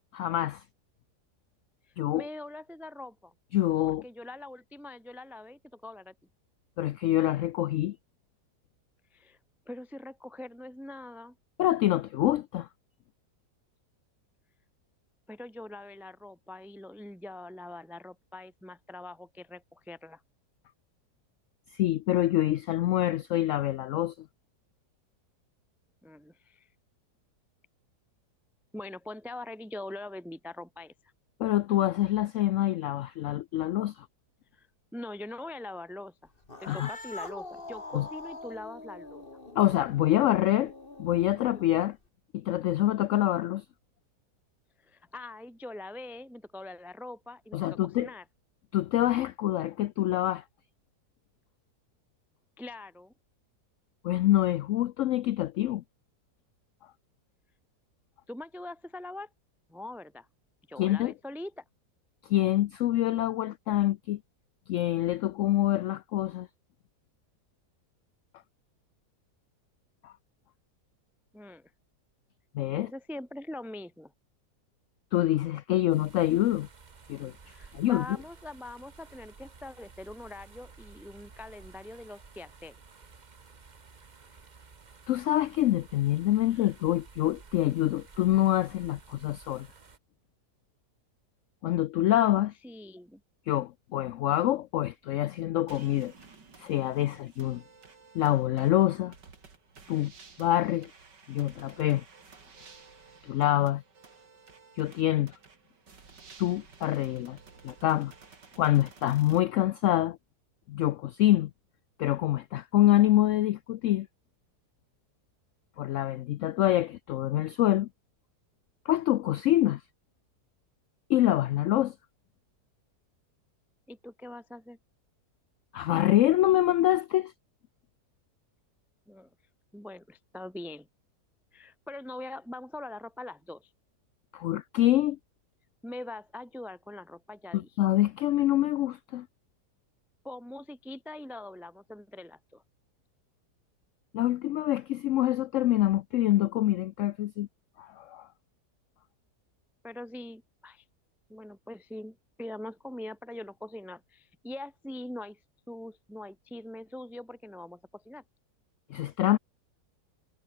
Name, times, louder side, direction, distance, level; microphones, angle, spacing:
voice 1, 0.1-0.6 2.0-2.2 3.5-4.0 6.8-8.0 11.6-12.7 21.7-24.1 31.4-34.1 36.7-36.9 37.9-38.1 39.6-40.7 41.0-42.0 42.3-43.6 47.5-48.1 48.7-50.4 54.0-55.8 60.8-61.1 62.3-64.2 64.7-66.5 70.0-70.1 72.5-72.9 75.1-76.7 77.1-77.3 77.7-78.2 85.1-89.7 91.6-92.5 93.5-96.1 96.6-97.6 98.1-99.1 99.9-100.1 100.4-100.9 101.3-102.0 103.2-103.8 104.8-105.3 106.4-107.4 107.6-108.1 108.6-110.2 110.7-111.5 112.0-114.1 115.8-117.9 118.9-119.8 121.1-121.9 125.7-127.3 134.3-135.2 137.5-139.3 144.1-147.5 147.8-148.3 158.9-159.4, left 14 dB, 75° left, 0.7 m, -26 dB
voice 2, 1.9-3.3 3.9-6.1 9.1-9.4 9.7-11.3 15.3-20.2 26.0-26.7 28.7-30.9 34.5-34.7 34.9-36.3 36.6-39.2 44.8-48.2 52.6-53.1 58.3-59.3 59.7-60.3 60.7-61.6 71.3-71.7 72.7-74.1 77.4-82.7 86.5-86.7 92.6-93.2 123.9-124.8 129.1-129.3 129.7-130.9 131.5-133.7 135.8-137.7 140.2-142.6 149.8-150.8 151.3-155.4 155.7-158.2, left 1 dB, ahead, 0.7 m, -43 dB
Cat, 36.4-42.1, left 2 dB, 30° left, 3.1 m, -44 dB
sound 1, 75.9-90.0, right 4 dB, 30° right, 1.2 m, -53 dB
sound 2, 95.7-109.4, right 4 dB, 85° right, 3.6 m, -54 dB
omnidirectional pair, 1.8 m